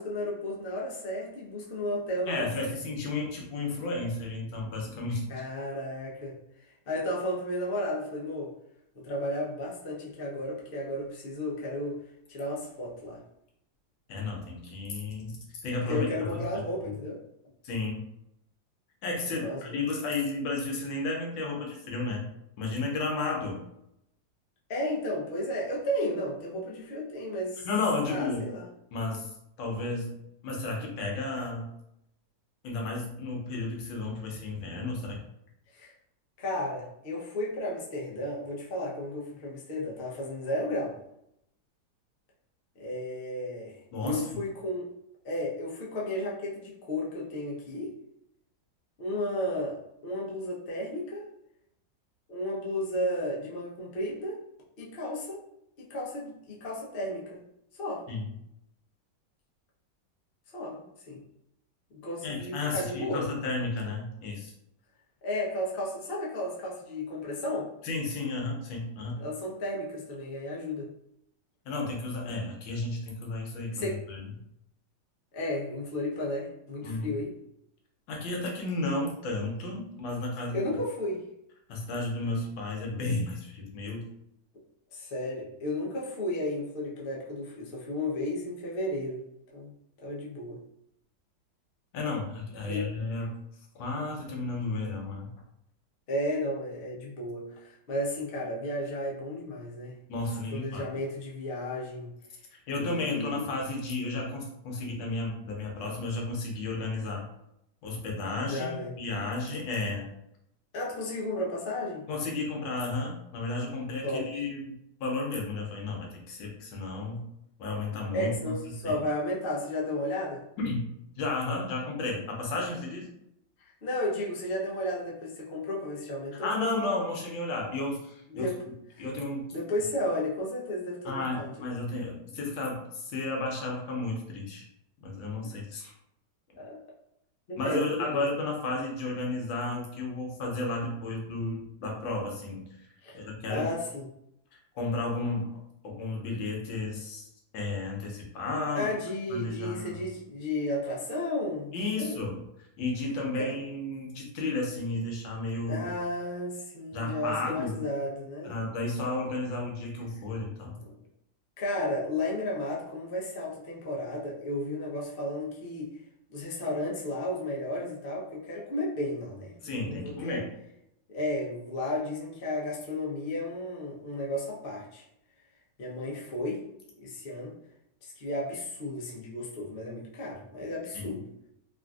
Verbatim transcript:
no aeroporto na hora certa e busco no hotel na É, hora você vai se certa. sentir um, tipo um influencer, então, basicamente. Caraca. Aí eu tava falando pra minha namorada, falei, amor, vou trabalhar bastante aqui agora, porque agora eu preciso, eu quero tirar umas fotos lá. É, não, tem que, tem que Porque eu quero aproveitar comprar as bastante. roupas, entendeu? Sim. É que você, Comprar as aí, roupas. você, aí em Brasília vocês nem devem ter roupa de frio, né? Imagina Gramado. É, então, pois é, eu tenho, não, tem roupa de frio eu tenho, Não, não, eu mas, ah, sei digo, lá. mas talvez. Mas será que pega, ainda mais no período que vocês vão, que vai ser inverno? Será que. Cara, eu fui pra Amsterdã, vou te falar como que eu fui pra Amsterdã, tava fazendo zero grau. É, eu Nossa, fui com, é, eu fui com a minha jaqueta de couro que eu tenho aqui, uma, uma blusa térmica, uma blusa de manga comprida e calça e calça e calça térmica. Só, sim. só, sim. É, Consegui ah, ficar de sim, calça boa. térmica, né? Isso. É, aquelas calças, sabe aquelas calças de compressão? Sim, sim, aham, sim. Aham. Elas são térmicas também, aí ajuda. É, não, tem que usar. É, aqui a gente tem que usar isso aí também. Você, é, em Floripa, né? Muito frio Uhum. aí. Aqui até que não tanto, mas na casa, Eu nunca fui. na cidade dos meus pais é bem mais frio. Meu Deus. Sério, eu nunca fui aí em Floripa na época do frio. Só fui uma vez em fevereiro. Então, tava de boa. É, não, aí é, E, é quase terminando o verão, né? é, não, é, é de boa. Mas assim, cara, viajar é bom demais, né? Nossa, Esse nem me fala. planejamento de viagem Eu também, eu tô na e fase de, eu já cons- consegui da minha, da minha próxima, eu já consegui organizar já, hospedagem, né? viagem, é, Ah, tu conseguiu comprar passagem? consegui comprar, aham. Na verdade eu comprei Top. aquele valor mesmo, né? Eu falei, não, vai ter que ser, porque senão vai aumentar É, que muito, não senão sei o só quê. vai aumentar. Você já deu uma olhada? Já, aham, já comprei. A passagem, você disse? Não, eu digo, você já deu uma olhada depois que você comprou pra ver se já Ah, aumentou? não, não, não cheguei a olhar. E eu, eu, De- eu tenho. Depois você olha, com certeza deve ter Ah, aumentado já. mas eu tenho. Se, ficar, se abaixar, eu vou ficar muito triste. Mas eu não sei. Mas eu agora eu tô na fase de organizar o que eu vou fazer lá depois do, da prova, assim. Eu já quero Ah, sim. comprar algum, alguns bilhetes é, Ah, antecipados, de, de, você planejar. diz de atração? Isso! E de também de trilha, assim, e deixar meio Ah, sim, já já pago, esquematizado, né? pra daí só organizar o dia que eu for e tal. Cara, lá em Gramado, como vai ser alta temporada, eu vi um negócio falando que os restaurantes lá, os melhores e tal, eu quero comer bem lá, né? Sim, Não tem que vou comer. ter. É, lá dizem que a gastronomia é um, um negócio à parte. Minha mãe foi esse ano, disse que é absurdo, assim, de gostoso, mas é muito caro, mas é Sim. absurdo.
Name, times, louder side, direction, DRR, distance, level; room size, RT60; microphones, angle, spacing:
voice 1, 0.0-2.7 5.3-6.4 6.6-8.5 9.0-12.0 12.3-13.2 15.9-17.2 19.4-19.8 24.7-27.7 28.0-28.6 35.7-35.9 36.4-40.9 42.8-44.9 45.2-47.9 49.0-51.2 52.3-54.4 54.8-55.4 55.8-57.4 57.8-58.0 60.5-61.2 61.9-63.3 65.2-67.7 69.2-70.9 73.7-74.0 75.3-77.3 80.5-81.2 84.9-89.2 89.5-89.7 90.0-90.6 92.6-92.9 96.1-100.0 100.5-102.1 102.8-103.5 108.5-108.9 110.7-112.0 114.0-114.3 118.1-120.4 123.8-126.5 128.3-128.6 128.9-129.1 129.5-131.6 136.6-136.8 137.5-138.2 143.0-143.2 143.5-144.1 148.7-151.7 152.0-152.2 153.3-153.5 155.7-158.5 160.8-160.9 161.6-165.9 166.3-170.4 171.1-175.0 175.8-176.6 177.0-177.6 178.0-181.3, left 1 dB, 70° left, -4 dB, 0.5 m, -33 dB
voice 2, 2.3-5.3 14.1-16.1 16.3-16.4 17.6-18.0 19.0-22.2 22.6-23.6 27.6-28.5 28.9-29.3 29.6-30.1 30.4-31.7 32.6-35.3 43.9-44.4 58.1-58.2 62.2-64.5 67.8-69.2 71.7-74.2 76.8-77.1 78.1-80.7 81.7-84.0 91.9-93.3 93.7-95.3 100.1-100.8 102.7-107.2 107.8-110.1 112.1-117.2 117.6-119.0 120.6-120.8 121.2-123.1 126.4-128.5 129.0-129.5 131.0-134.6 135.0-135.9 137.6-142.7 143.1-143.7 144.5-145.5 145.8-147.3 147.5-148.9 149.3-150.0 151.7-152.4 152.8-155.8 156.9-157.8 158.4-160.8 169.6-170.5 180.9-181.2, left 2 dB, 90° left, 0 dB, 1.5 m, -33 dB
3.5 x 2.5 x 2.3 m, 0.79 s
omnidirectional pair, 2.0 m